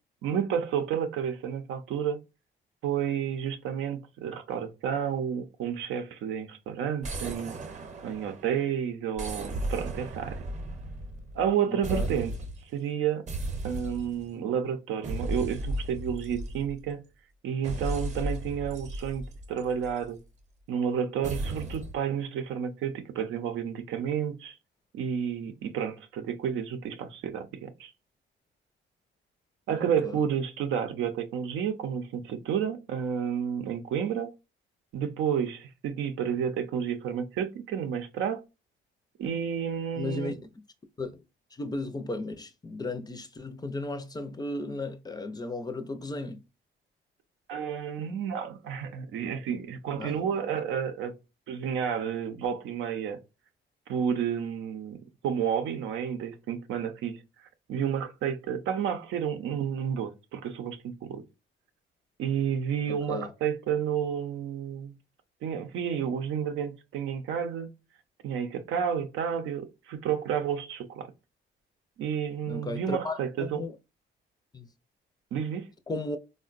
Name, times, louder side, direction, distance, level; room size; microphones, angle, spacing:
voice 1, 0.2-2.2 2.8-10.4 11.3-12.4 12.7-13.2 13.6-17.0 17.4-20.2 20.7-24.6 24.9-27.9 29.7-34.3 34.9-38.4 39.2-40.3 47.5-51.1 51.5-53.2 53.9-55.0 55.2-61.2 62.2-64.9 65.4-67.7 68.2-71.1 72.0-73.6 75.3-75.7, right 8 dB, 85° right, 0.6 m, -31 dB
sound 1, 7.0-8.6 9.2-11.5 11.8-12.7 13.3-14.3 15.0-16.9 17.6-20.1 21.2-22.0, right 1 dB, 35° right, 0.8 m, -35 dB
voice 2, 11.7-12.1 29.7-30.2 40.0-40.4 41.0-41.2 41.6-46.4 50.0-50.2 63.1-63.3 72.5-73.7 74.5-74.7 75.9-76.2, left 2 dB, 20° left, 0.4 m, -35 dB
3.6 x 2.1 x 2.4 m
cardioid pair, 90°, 20 cm